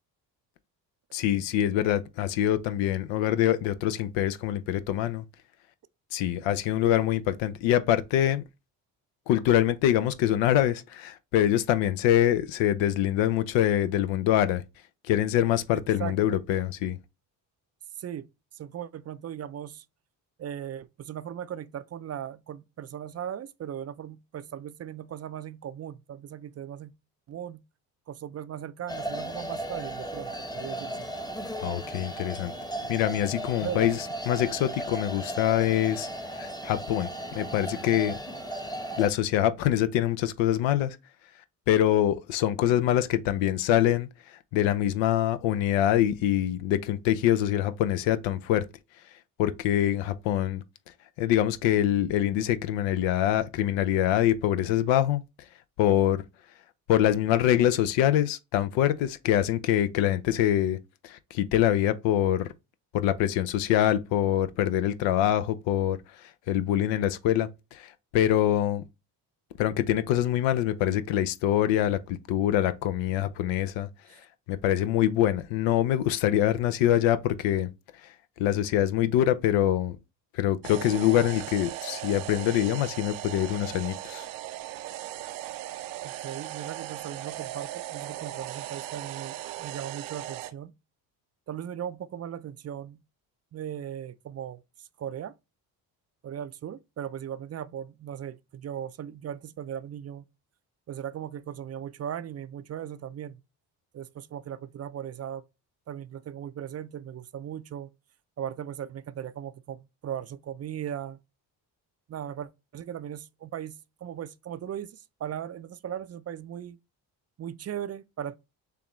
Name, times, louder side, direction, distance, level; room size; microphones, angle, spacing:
voice 1, 1.1-5.2 6.1-8.4 9.3-14.6 15.1-17.0 31.6-32.5 32.9-36.1 36.4-38.2 39.0-41.0 41.7-44.1 44.5-48.6 49.4-50.6 51.2-55.2 55.8-56.2 56.9-60.8 61.0-62.5 62.9-66.0 66.5-68.8 69.6-73.9 74.5-77.7 78.4-80.0 80.3-84.3, left 11 dB, 80° left, 0.6 m, -24 dB
voice 2, 15.7-16.4 18.0-19.8 20.4-26.9 27.3-27.6 28.1-31.1 33.6-33.9 74.1-74.2 86.0-90.7 91.5-93.0 93.5-95.3 96.2-100.3 100.9-103.4 103.9-105.4 105.9-107.9 108.4-111.2 112.1-116.8 117.4-118.4, right 10 dB, 35° right, 0.4 m, -38 dB
sound 1, 28.9-39.1, right 1 dB, 10° left, 0.9 m, -36 dB
sound 2, 80.6-90.5, right 14 dB, 80° right, 0.6 m, -38 dB
6.7 x 2.4 x 3.0 m
supercardioid pair, 65°, 45 cm